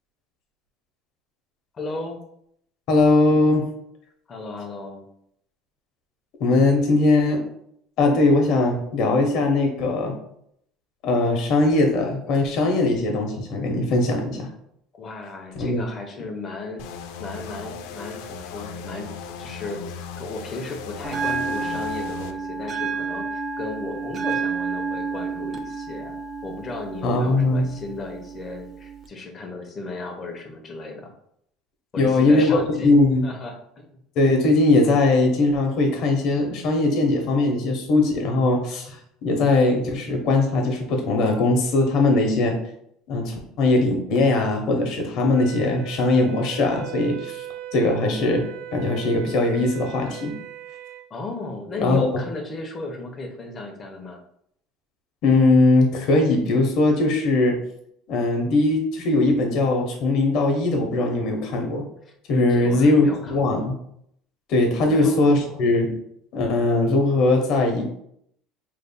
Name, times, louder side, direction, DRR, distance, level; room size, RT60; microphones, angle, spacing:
voice 1, 1.7-2.2 4.3-5.0 14.9-16.9 17.2-19.1 19.4-19.8 20.2-26.2 26.4-31.1 31.9-34.0 51.1-54.2 62.5-63.7 64.8-65.6, left 2 dB, 35° left, 3 dB, 0.9 m, -35 dB
voice 2, 2.9-3.6 6.4-7.4 8.0-10.1 11.0-14.5 15.6-15.8 27.0-27.6 32.0-33.2 34.1-42.6 43.1-47.4 47.7-48.4 48.7-50.3 51.8-52.1 55.2-57.6 58.1-61.8 62.3-63.7 64.5-65.9 66.3-67.9, left 2 dB, 65° left, 3 dB, 1.1 m, -20 dB
sound 1, 16.8-22.3, left 6 dB, 80° left, 0.4 m, -37 dB
Bell, 21.0-29.0, right 5 dB, 35° right, 0.7 m, -30 dB
Wind instrument woodwind instrument, 45.3-51.1, right 12 dB, 70° right, 0.6 m, -39 dB
5.2 x 3.3 x 2.3 m, 0.72 s
supercardioid pair, 110°, 0 cm